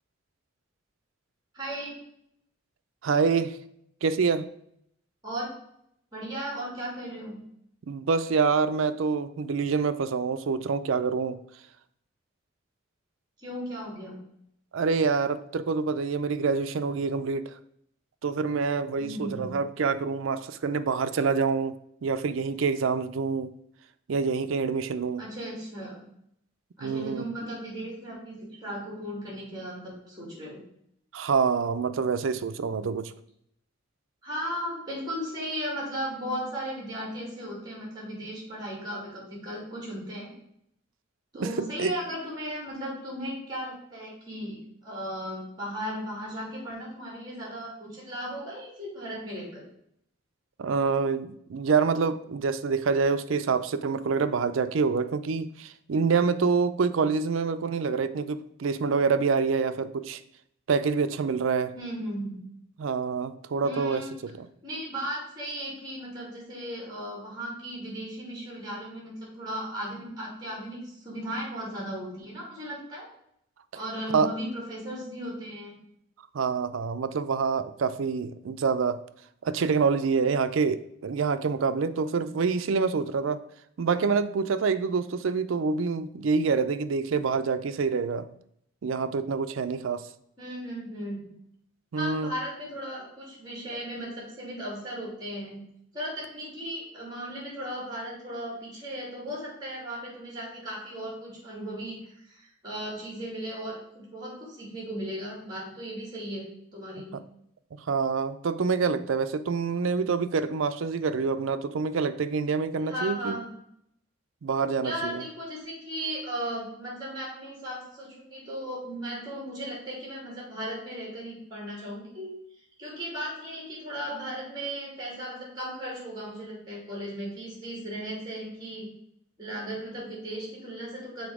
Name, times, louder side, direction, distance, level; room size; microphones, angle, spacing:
voice 1, 1.5-2.0 5.2-5.5 6.1-7.4 13.4-14.1 19.0-19.6 25.2-26.0 26.8-30.6 34.2-40.3 41.3-49.6 61.7-62.4 63.6-64.1 64.6-73.1 73.7-75.7 90.4-91.2 91.9-95.6 95.9-107.2 112.8-113.5 114.8-128.9 129.4-131.3, equal, 20° right, 2.9 m, -36 dB
voice 2, 3.0-3.6 4.0-4.5 7.9-11.4 14.7-17.6 18.2-23.5 24.1-25.2 26.8-27.3 31.1-33.1 41.4-41.9 50.6-60.2 60.7-61.8 62.8-64.0 64.4-64.5 74.1-74.3 76.3-79.0 79.4-83.4 83.8-88.3 88.8-90.1 91.9-92.3 107.1-107.2 107.9-113.4 114.4-115.2, right 5 dB, 80° right, 0.4 m, -26 dB
7.1 x 3.9 x 4.8 m
head